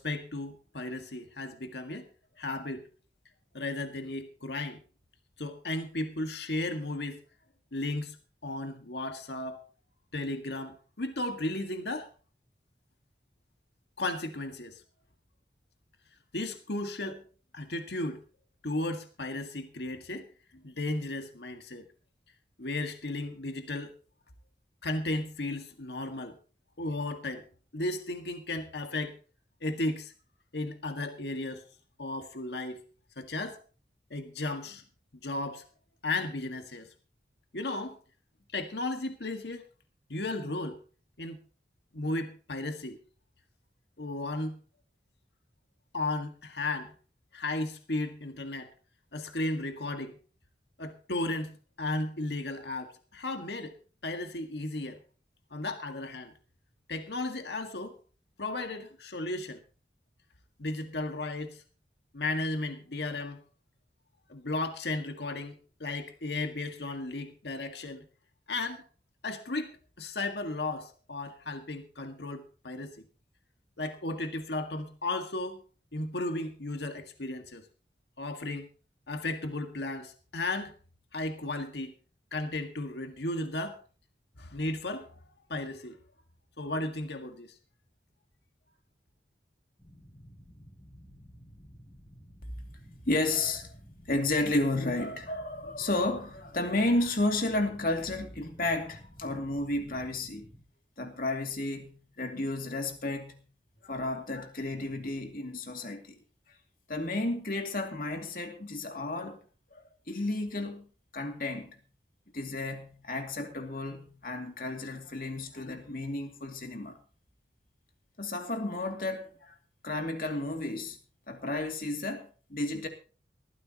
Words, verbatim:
Respect to piracy has become a habit rather than a crime. So young people share movies links on WhatsApp, Telegram without releasing the consequences. This crucial attitude towards piracy creates a dangerous mindset where stealing digital content feels normal over time. This thinking can affect ethics in other areas of life, such as exams, jobs, and businesses. You know, technology plays a dual role in movie piracy. One on hand, high speed internet, a screen recording, a torrents, and illegal apps have made piracy easier. On the other hand, technology also provided solution, digital rights, management D R M, blockchain recording like A I based on leak direction, and a strict cyber laws are helping control piracy. Like O T T platforms also improving user experiences, offering affectable plans and high quality content to reduce the need for piracy. So, what do you think about this? Yes, exactly, you're right. So, the main social and cultural impact our movie privacy. The privacy reduce respect for of that creativity in society. The main creates of mindset which is all illegal content. It is a acceptable and cultural films to that meaningful cinema. The suffer more than comical movies. The privacy is a digital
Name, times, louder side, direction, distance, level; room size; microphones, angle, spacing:
voice 1, 0.0-2.1 2.4-2.8 3.5-4.8 5.4-7.2 7.7-8.2 8.4-9.6 10.1-12.1 14.0-14.8 16.3-17.2 17.5-18.2 18.6-20.3 20.5-21.9 22.6-23.9 24.8-26.4 26.8-27.4 27.7-29.2 29.6-30.1 30.5-31.6 32.0-32.8 33.2-33.6 34.1-34.8 35.2-35.7 36.0-36.9 37.5-38.0 38.5-39.6 40.1-40.8 41.2-41.4 41.9-43.0 44.0-44.6 45.9-46.9 47.3-48.7 49.1-50.2 50.8-53.8 54.0-55.0 55.5-56.3 56.9-58.0 58.4-59.6 60.6-61.6 62.1-63.4 64.3-68.1 68.5-68.8 69.2-69.7 70.0-73.1 73.8-75.6 75.9-77.7 78.2-78.7 79.1-80.8 81.1-82.0 82.3-83.8 84.4-86.0 86.6-87.5, left 2 dB, 75° left, 1.8 m, -34 dB
sound 1, 89.8-100.6, equal, 25° left, 7.0 m, -53 dB
voice 2, 93.1-93.7 94.1-100.5 101.0-103.5 103.8-106.2 106.9-109.4 109.7-110.9 111.1-111.8 112.3-117.0 118.2-119.6 119.8-121.0 121.3-122.9, left 2 dB, 55° left, 2.6 m, -32 dB
20.0 x 14.5 x 3.0 m
head